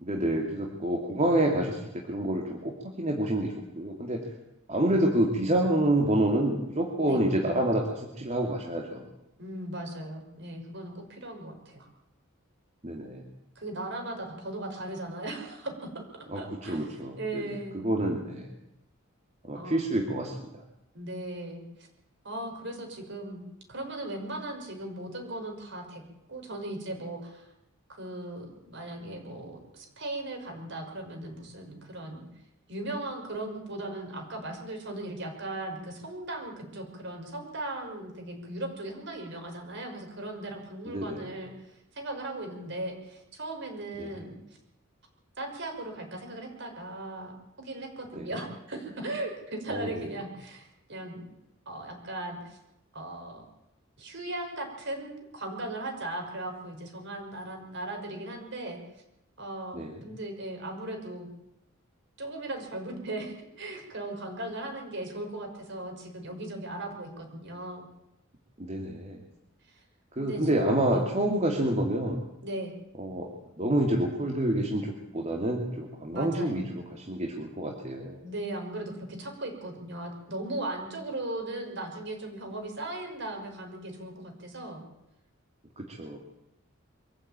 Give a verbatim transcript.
네네. 그래서 뭐 공항에 가셨을 때 그런 거를 좀 꼭 확인해 보시는 게 좋고요. 근데 아무래도 그 비상 번호는 무조건 네. 이제 나라마다 다 숙지를 하고 가셔야죠. 음 맞아요. 네 그거는 꼭 필요한 것 같아요. 네네. 그게 나라마다 번호가 다르잖아요. 아 그쵸, 그쵸. 네네. 예. 그거는 네. 아마 아. 필수일 것 같습니다. 네. 아 그래서 지금 그러면은 웬만한 지금 모든 거는 다 됐고 저는 이제 뭐 그 만약에 뭐 스페인을 간다 그러면은 무슨 그런 유명한 그런 것보다는 아까 말씀드린 저는 이렇게 약간 그 성당 그쪽 그런 성당 되게 그 유럽 쪽에 성당이 유명하잖아요. 그래서 그런 데랑 네네. 박물관을 생각을 하고 있는데 네. 처음에는 산티아고를 갈까 생각을 했다가 포기를 했거든요. 네. 그 어 차라리 네. 그냥 그냥 어 약간 어 휴양 같은 관광을 하자. 그래 갖고 이제 정한 나라 나라들이긴 한데 어 네. 근데 이게 아무래도 쪼금이라도 젊을 때 그런 관광을 하는 게 좋을 것 같아서 지금 여기저기 알아보고 있거든요. 네네. 그 근데 근데 지금 아마 네. 처음 가시는 거면 네. 어 너무 이제 로컬들 계신 쪽보다는 좀 관광지 맞아요. 위주로 가시는 게 좋을 것 같아요. 네. 안 그래도 그렇게 찾고 있거든요. 아 너무 안쪽으로는 나중에 좀 경험이 쌓인 다음에 가는 게 좋을 것 같아서 그쵸.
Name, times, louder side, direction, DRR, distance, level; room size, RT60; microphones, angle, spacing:
voice 1, 0.0-2.7 3.0-4.2 4.7-9.0 12.8-13.2 16.3-16.4 16.7-17.4 17.8-18.5 19.4-20.5 40.9-41.3 44.0-44.1 48.1-48.3 49.7-50.1 59.7-60.0 68.6-69.2 70.2-72.2 73.0-73.3 73.6-78.2 85.8-86.2, right 1 dB, 35° right, 0 dB, 2.7 m, -28 dB
voice 2, 9.4-11.9 13.6-16.1 16.3-16.9 17.1-17.8 19.5-19.9 20.9-21.9 22.2-23.4 23.7-26.0 26.3-27.5 27.9-32.3 32.7-44.4 45.4-51.3 51.7-52.6 52.9-53.4 54.0-58.8 59.4-61.3 62.2-67.9 69.7-69.8 70.2-71.0 72.4-72.7 76.1-76.6 78.2-84.8, right 1 dB, 60° right, 3 dB, 5.7 m, -38 dB
24.0 x 14.5 x 9.0 m, 0.87 s
head